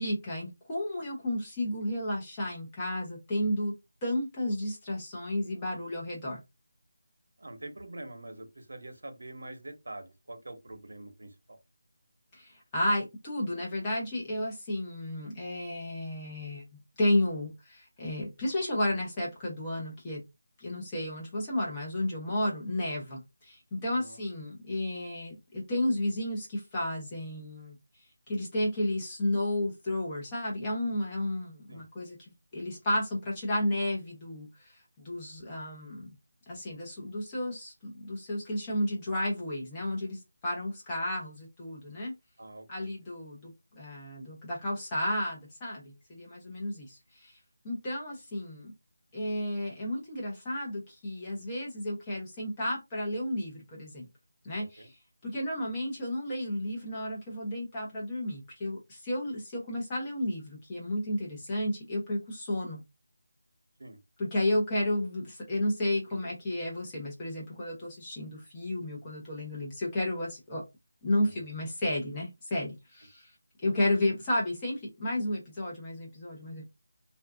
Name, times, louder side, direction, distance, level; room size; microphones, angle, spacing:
voice 1, 0.0-3.7 4.0-6.4 12.3-16.7 17.0-20.2 20.6-27.7 28.3-32.2 32.5-36.1 36.5-42.1 42.7-47.4 47.6-48.7 49.1-54.1 54.4-54.9 55.2-62.8 64.2-70.6 71.0-73.3 73.6-76.7, left 1 dB, 10° left, 0.8 m, -32 dB
voice 2, 7.4-11.6 23.9-24.2 31.7-31.8 42.4-42.9 54.6-54.9 63.8-64.0 71.2-71.4, right 2 dB, 75° right, 1.0 m, -45 dB
2.6 x 2.3 x 3.4 m
figure-of-eight pair, 175°, 0 cm